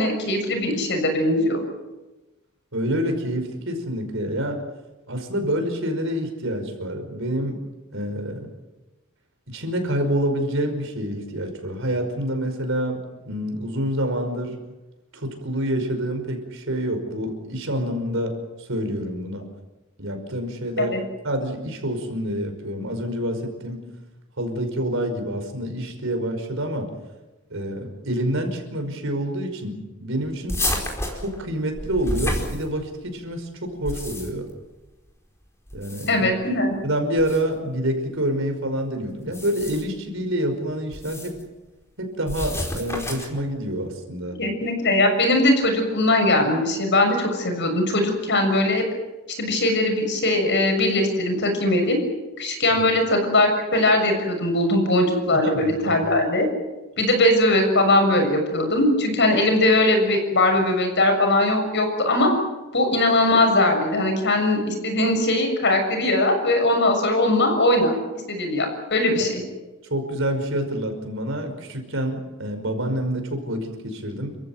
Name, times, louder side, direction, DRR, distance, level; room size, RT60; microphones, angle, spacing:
voice 1, 0.0-1.6 20.8-21.0 36.1-36.7 44.4-48.8 49.4-52.0 52.4-56.5 57.0-62.3 62.7-68.0 68.3-69.4, left 1 dB, 55° left, 5 dB, 7.0 m, -20 dB
voice 2, 2.7-4.6 5.1-7.6 7.9-8.5 9.5-14.6 15.1-19.4 20.0-20.9 21.2-23.8 24.4-26.9 27.5-30.6 31.2-34.5 35.7-36.3 36.8-41.4 42.0-44.4 52.7-52.8 55.3-56.0 69.8-74.4, equal, 65° right, 5 dB, 5.4 m, -27 dB
sound 1, 30.5-33.1 33.7-34.5 35.7-36.3 37.2-37.4 39.2-40.0 40.9-41.4 42.3-43.4, left 1 dB, 15° left, 4.7 m, -30 dB
29.5 x 15.0 x 9.4 m, 1.1 s
head